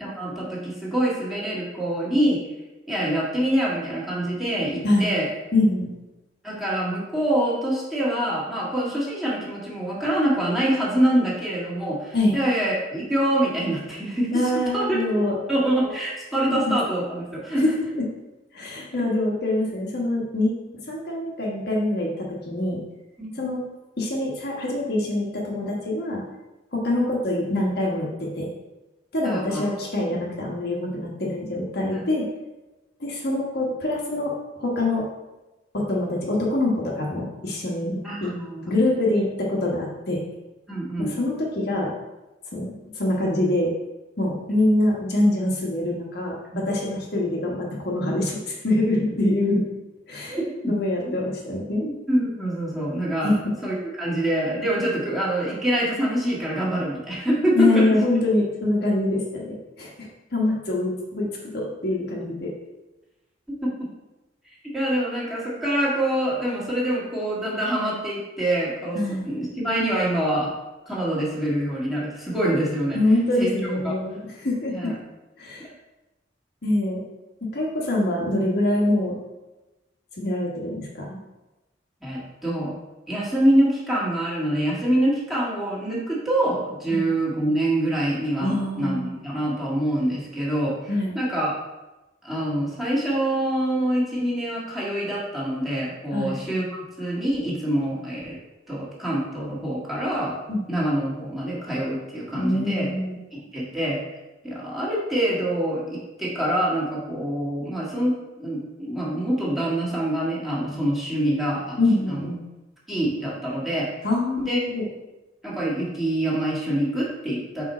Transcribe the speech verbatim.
なった時すごい滑れる子に、いや、やってみなよみたいな感じで言っはい。て、うん。だから向こうとしては、まあ、この初心者の気持ちもわからなくはないはずなんだけれども、いやはい。いや、行くよみたいになって、スパああ、ルでも、スパルタスタートだったんですよ。ああ、でも分かりますね。その、にさんかいめかにかいめぐらい行った時に、うん。その、一緒にさ初めて一緒に行った友達は、他の子と何回も行ってて、ただ私は機会がなくてあんまり上手くなってない状態うん。で、で、その子プラスの他のお友達、男の子とかも一緒にあグループで行ったことがあって、うんうん、その時がそそんな感じで、もうみんなじゃんじゃん滑る中、私は一人で頑張ってこの話を滑るっていうのをやってましたね。うん、そうそうそう、なんかそういう感じで、でもちょっとあの行けないと寂しいから頑張るみたいな。いやいや、本当にそんな感じでしたね。頑張って追いつくぞっていう感じで。いやでもなんかそこからこう、でもそれでもこうだんだんハマっていって、このしまいには今はカナダで滑るようになるってすごいですよね。本当ですね。成長が。ねえー、かよこさんはどれぐらいもう滑られてるんですか？えっと、休みの期間があるので、休みの期間を抜くとじゅうごねんぐらいにはなんだなとは思うんですけど、うん、なんか、あの最初のいち、にねんは通いだったので、こう週末にいつも、えー、っと関東の方から長野の方まで通うっていう感じで行ってて、いやある程度行ってからなんかこう、まあそのまあ、元旦那さんがね、あのその趣味が、うん、あのスキーだったので、でなんか雪山一緒に行くって言った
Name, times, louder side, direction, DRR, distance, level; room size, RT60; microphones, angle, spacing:
voice 1, 0.0-2.4 2.9-5.3 6.4-14.3 14.7-15.2 15.5-17.6 23.2-23.3 29.2-29.6 31.9-32.0 38.0-38.7 40.7-41.1 46.5-46.6 50.3-50.7 51.8-53.3 53.6-57.8 63.5-63.9 64.6-69.0 69.2-70.5 70.9-73.0 73.4-74.0 74.7-74.9 82.0-82.8 83.1-90.8 91.1-91.5 92.2-98.4 98.7-100.4 100.7-103.0 103.3-104.0 104.4-111.8 112.1-112.3 112.9-113.9 114.4-114.6 115.4-117.6, right 1 dB, ahead, -7 dB, 1.7 m, -25 dB
voice 2, 5.5-5.9 12.1-12.3 14.3-15.4 17.6-18.0 18.5-20.5 20.8-22.8 23.3-23.6 24.0-26.2 26.7-28.5 29.1-32.3 33.0-35.1 35.7-38.3 38.7-40.3 41.0-41.9 42.5-43.7 44.2-49.6 50.1-50.4 50.7-51.8 53.2-53.4 57.5-62.5 68.9-69.2 72.9-74.9 75.4-75.7 76.6-77.0 77.5-79.1 80.1-81.2 86.9-87.1 88.4-89.1 90.9-91.1 96.1-96.3 100.5-100.8 102.4-103.2 111.8-112.4 114.0-114.8, left 1 dB, 60° left, -2 dB, 1.2 m, -24 dB
5.0 x 4.8 x 4.2 m, 1.1 s
head